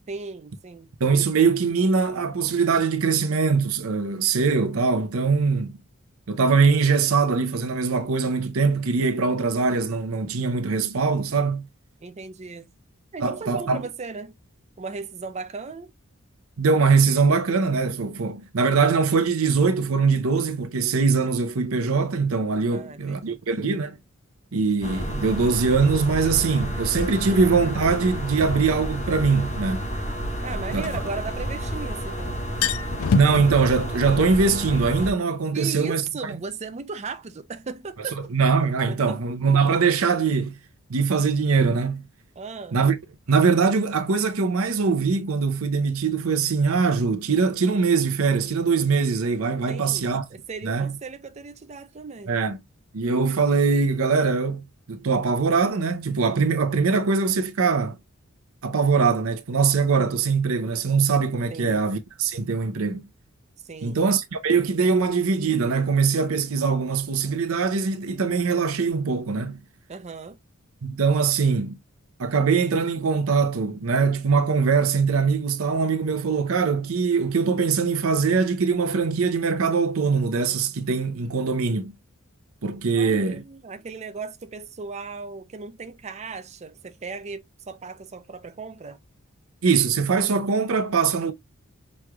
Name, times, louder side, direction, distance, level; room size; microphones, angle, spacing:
voice 1, 0.1-0.9 12.0-12.7 13.1-14.4 14.8-15.9 22.7-23.4 30.4-32.4 35.5-38.2 38.9-39.2 42.4-42.8 49.7-52.4 61.5-61.9 63.6-64.1 69.9-70.4 83.0-89.0, right 4 dB, 30° right, 0.5 m, -36 dB
voice 2, 1.0-5.8 6.3-11.7 13.2-13.8 16.6-24.0 24.5-29.9 30.7-30.9 33.1-36.0 38.3-40.5 40.9-42.0 42.7-43.0 43.3-50.2 50.6-50.9 52.3-52.6 52.9-58.0 58.6-63.0 63.8-69.6 70.8-71.8 72.2-81.9 82.6-83.4 89.6-91.3, right 5 dB, 90° right, 0.6 m, -22 dB
sound 1, 24.8-35.1, equal, 35° left, 1.1 m, -30 dB
sound 2, 28.0-28.1 30.5-31.8 32.1-32.2 32.4-33.4, left 6 dB, 85° left, 0.3 m, -26 dB
6.0 x 3.2 x 2.3 m
head